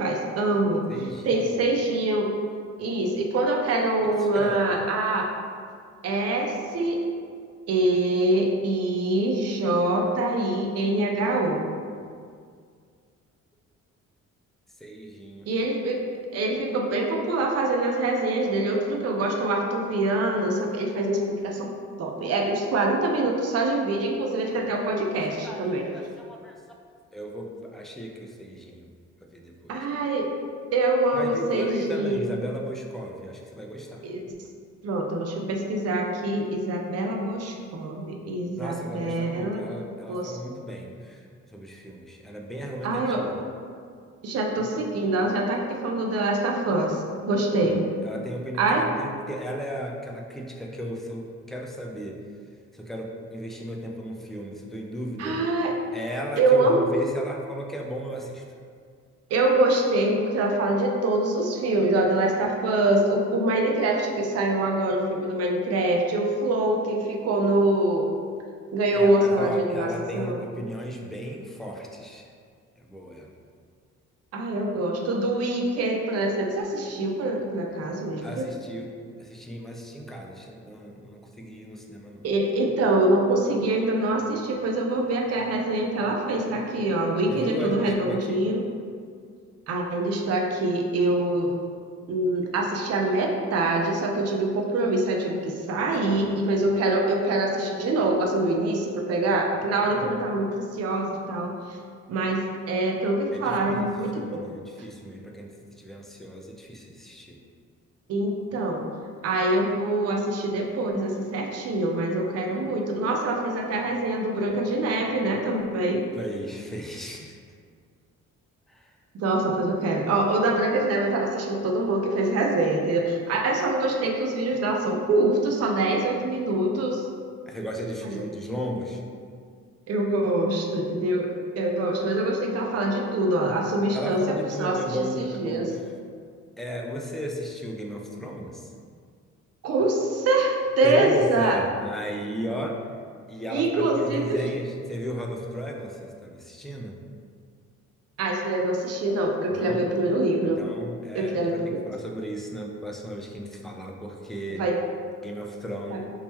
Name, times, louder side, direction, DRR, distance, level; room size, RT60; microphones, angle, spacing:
voice 1, 0.0-0.8 1.2-2.3 2.8-5.3 6.0-7.0 7.7-11.6 15.5-16.0 16.3-21.7 22.0-25.9 29.7-30.3 30.7-32.3 34.0-34.2 34.8-39.6 40.1-40.4 42.8-43.2 44.2-47.9 48.6-48.8 55.2-55.7 56.4-56.9 59.3-68.1 68.7-70.5 74.3-78.5 82.2-88.6 89.7-91.5 92.1-101.8 102.1-104.4 108.1-108.8 109.2-116.1 119.1-127.1 128.0-128.3 129.9-134.8 135.1-135.7 139.6-141.6 143.5-144.4 148.2-150.6 151.1-151.8 154.6-154.7 155.9-156.0, right 2 dB, 55° right, 1 dB, 0.6 m, -24 dB
voice 2, 0.9-1.4 4.2-4.7 14.8-15.5 25.4-26.5 27.1-28.9 29.3-29.9 31.1-34.0 38.5-41.3 41.5-43.4 47.6-52.2 52.7-55.4 55.9-58.4 68.9-72.3 72.8-73.3 78.2-78.9 79.2-82.3 87.3-88.4 96.0-96.6 99.9-100.2 103.3-107.4 116.2-117.4 118.7-118.9 127.5-129.0 133.9-135.7 136.6-138.7 140.8-142.8 143.3-147.0 149.5-149.8 150.6-154.6 155.2-156.1, equal, ahead, 0 dB, 0.4 m, -35 dB
3.6 x 2.8 x 2.9 m, 2.1 s
cardioid pair, 90°, 30 cm